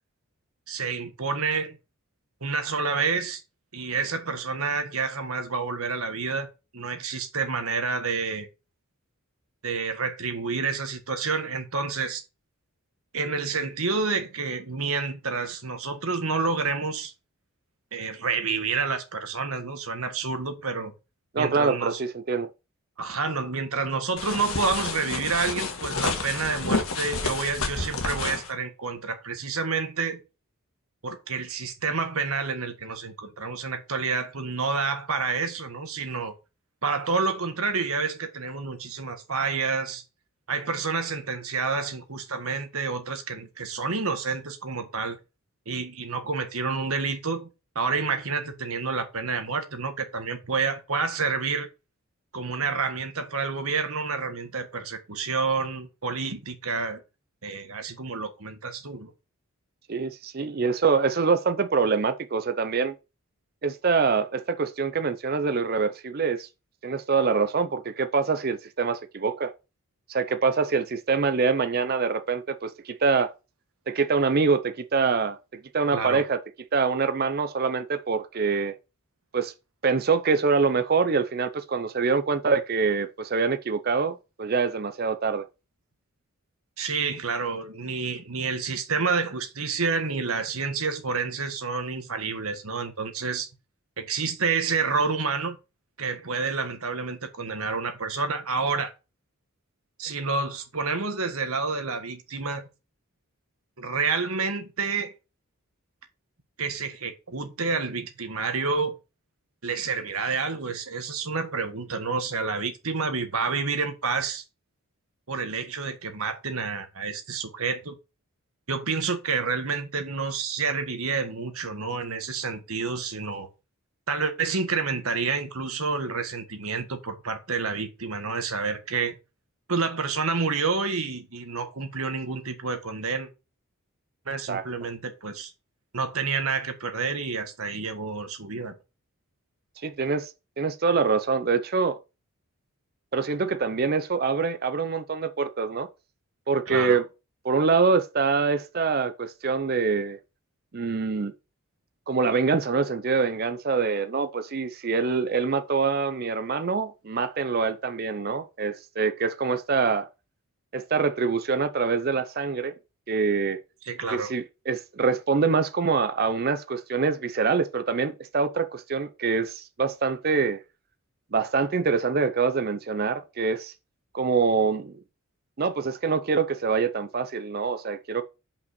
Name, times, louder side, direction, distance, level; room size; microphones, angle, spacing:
voice 1, 0.7-1.8 2.4-3.4 3.7-6.5 6.7-8.5 9.6-12.2 13.1-17.1 17.9-20.9 21.4-22.0 23.0-30.2 31.0-36.3 36.8-40.0 40.5-45.2 45.6-47.5 47.7-51.7 52.3-57.0 57.4-59.1 75.9-76.2 86.8-93.5 94.0-95.6 96.0-98.9 100.0-102.7 103.8-105.1 106.6-108.9 109.6-114.4 115.3-118.0 118.7-123.5 124.1-129.2 129.7-133.3 134.2-135.5 135.9-138.7 146.7-147.0 163.8-164.3, right 4 dB, 75° right, 1.5 m, -29 dB
voice 2, 21.3-22.5 59.9-62.9 63.6-66.5 66.8-69.5 70.1-73.3 73.9-75.4 75.7-76.4 76.7-78.7 79.3-79.5 79.8-85.4 134.5-134.6 139.8-140.3 140.6-142.0 143.1-145.9 146.5-147.0 147.4-150.2 150.7-151.3 152.1-160.1 160.7-162.7 163.1-163.6 164.1-170.6 171.3-173.7 174.1-174.9 175.6-178.2, right 5 dB, 45° right, 0.5 m, -25 dB
sound 1, 24.2-28.5, left 3 dB, 75° left, 1.6 m, -29 dB
5.4 x 5.4 x 6.7 m
head